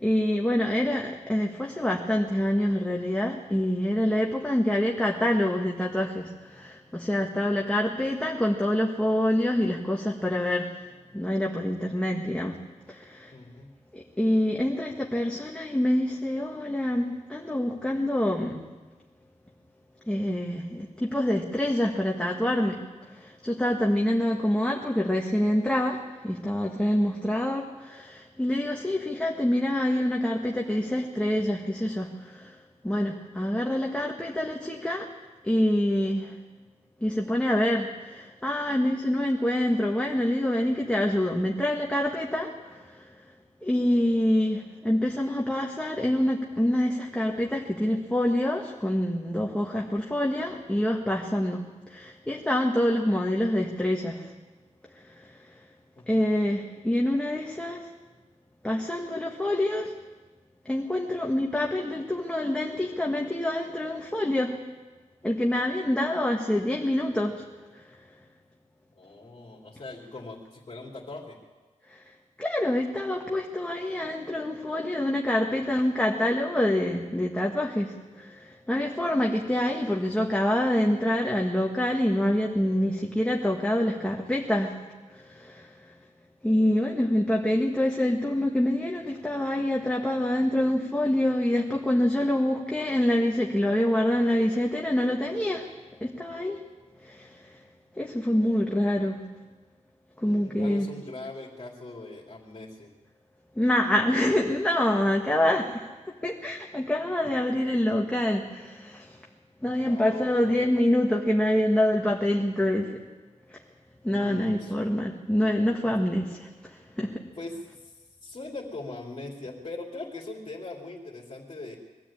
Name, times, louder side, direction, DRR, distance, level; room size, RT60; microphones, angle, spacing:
voice 1, 0.0-10.7 11.1-12.6 12.9-13.3 13.9-18.6 20.1-22.8 23.1-32.6 32.8-35.1 35.4-36.3 37.0-43.1 43.6-54.3 55.0-55.3 56.1-57.9 58.6-59.9 60.6-64.5 65.2-67.4 71.9-72.0 72.4-84.7 85.1-85.8 86.4-95.7 96.0-96.6 97.0-97.6 98.0-99.2 100.2-100.9 103.5-105.9 106.2-109.2 109.6-113.0 113.5-113.6 114.0-117.2, left 1 dB, 10° left, -1 dB, 1.6 m, -26 dB
voice 2, 13.3-13.7 56.0-56.2 68.9-71.4 100.2-102.9 109.8-110.7 114.1-114.8 117.4-117.9 118.2-121.8, left 2 dB, 45° left, -3 dB, 3.1 m, -41 dB
22.0 x 14.0 x 8.8 m, 1.3 s
wide cardioid pair, 100°, 13 cm